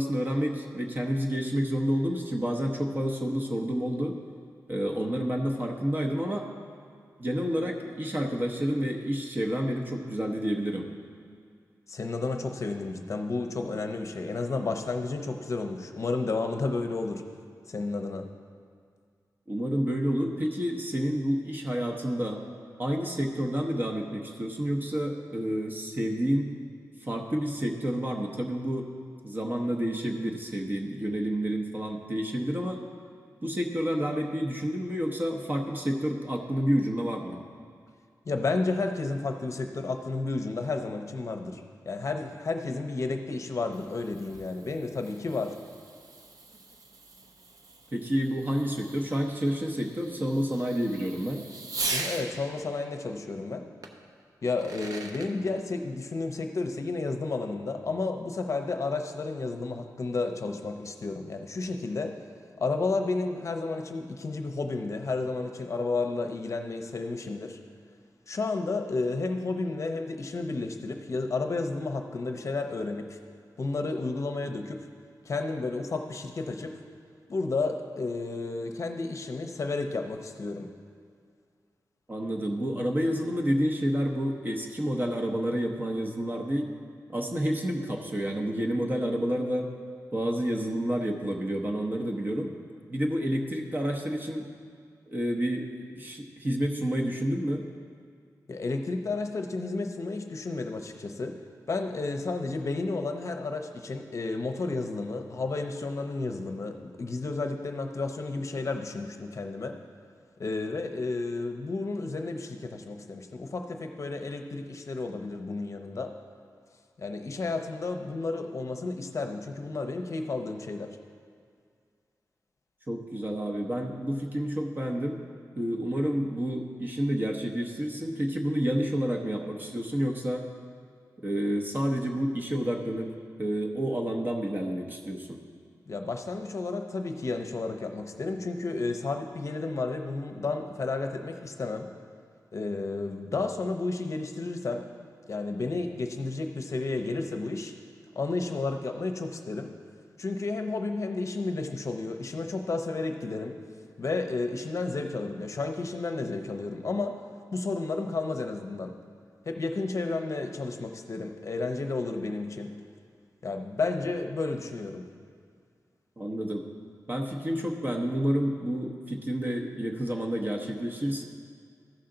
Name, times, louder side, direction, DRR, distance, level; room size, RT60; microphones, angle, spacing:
voice 1, 0.0-4.2 4.7-6.5 7.2-10.9 19.5-22.4 22.8-26.5 27.0-28.9 29.2-32.8 33.4-37.4 47.9-51.4 82.1-86.7 87.1-89.7 90.1-92.5 92.9-94.5 95.1-97.6 122.9-125.2 125.6-130.5 131.2-133.1 133.4-135.4 166.2-166.6 167.1-171.2, equal, 30° right, 1 dB, 0.9 m, -29 dB
voice 2, 11.9-17.2 17.7-18.3 38.3-45.6 51.9-53.6 54.4-62.2 62.6-67.6 68.3-73.2 73.6-74.9 75.3-76.7 77.3-80.7 98.5-101.4 101.7-109.8 110.4-116.1 117.0-121.0 135.9-141.9 142.5-144.9 145.3-147.7 148.2-149.7 150.2-153.6 154.0-157.2 157.5-158.9 159.5-162.7 163.4-165.0, left 3 dB, 50° left, 5 dB, 0.7 m, -32 dB
Fireworks, 43.4-52.3 53.8-53.9 54.4-55.3, right 3 dB, 60° right, 0.8 m, -40 dB
14.5 x 5.7 x 3.8 m, 2.2 s
wide cardioid pair, 125°, 7 cm